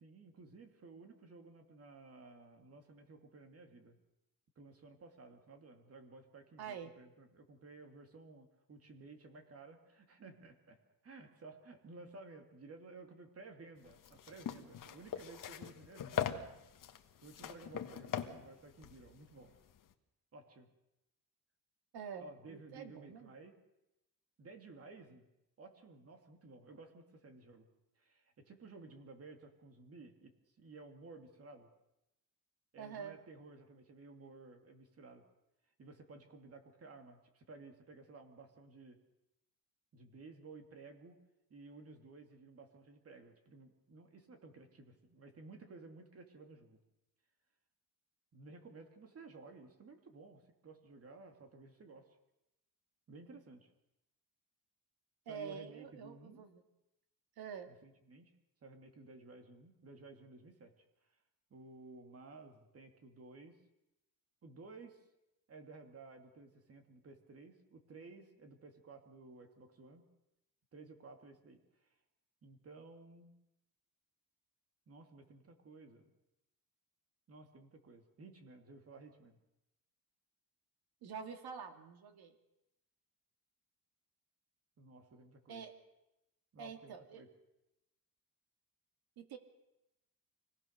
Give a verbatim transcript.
Sim, inclusive foi o único jogo na, na- no lançamento que eu comprei na minha vida. Que lançou ano passado, no final do ano. Dragon Ball Fighter Z. Eu Aí, comprei, eu comprei a versão Ultimate, a mais cara. Só no lançamento. Direto, eu comprei pré-venda. A pré-venda. A única vez que eu comprei pré-venda. O último Dragon Ball Fighter Z. Muito bom. Ótimo. é, Ó, Devil, é Devil bom, May né? Cry. Dead Rising. Ótimo. Nossa, muito bom. Eu gosto muito dessa série de jogo. É tipo um jogo de mundo aberto, só que com zumbi. E, e é humor misturado. É, não é Aham. terror exatamente, é meio humor é misturado. E você pode combinar com qualquer arma. Tipo, você pega, você pega, sei lá, um bastão de, de beisebol e prego e une os dois e vira um bastão cheio de prego. Tipo, tem- não- isso não é tão criativo assim, mas tem muita coisa muito criativa no jogo. Me recomendo que você jogue, isso também é muito bom. Você que gosta de jogar, só talvez você goste. Bem interessante. Saiu o É, eu, remake do eu, eu um vou ver. É, recentemente, saiu o remake do Dead Rising um, Dead Rising um em dois mil e sete. O, mas tem aqui o dois. O dois é da, da- do trezentos e sessenta do P S três. O três é do P S quatro do Xbox One. O três e o quatro é esse daí. Então, nossa, mas tem muita coisa. Nossa, tem muita coisa. Hitman, já ouviu falar Hitman? já ouvi falar, não joguei. Nossa, tem muita É, coisa. é Nossa, tem então, muita eu- coisa. e tem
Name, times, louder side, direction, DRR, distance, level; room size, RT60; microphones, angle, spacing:
voice 1, 0.0-4.0 4.6-10.8 11.0-16.3 17.2-19.5 20.3-20.7 22.2-23.6 24.4-25.3 25.6-27.7 28.0-31.7 32.7-35.2 35.8-39.0 39.9-41.2 41.5-46.8 48.3-52.2 53.1-53.7 55.3-56.4 57.7-58.3 58.6-61.2 61.5-63.6 64.4-65.1 65.5-70.0 70.7-71.9 72.4-73.3 74.9-76.1 77.3-79.4 84.8-85.6 86.5-87.3, right 3 dB, 40° right, 5 dB, 2.5 m, -55 dB
voice 2, 6.6-6.9 21.9-23.3 32.8-33.2 55.3-56.6 57.4-57.7 81.0-82.4 85.5-85.7 86.6-87.2 89.2-89.4, right 7 dB, 80° right, 6 dB, 2.3 m, -47 dB
sound 1, 13.8-19.9, left 9 dB, 60° left, 1.5 m, -42 dB
24.5 x 18.5 x 6.6 m, 0.91 s
cardioid pair, 160°, 37 cm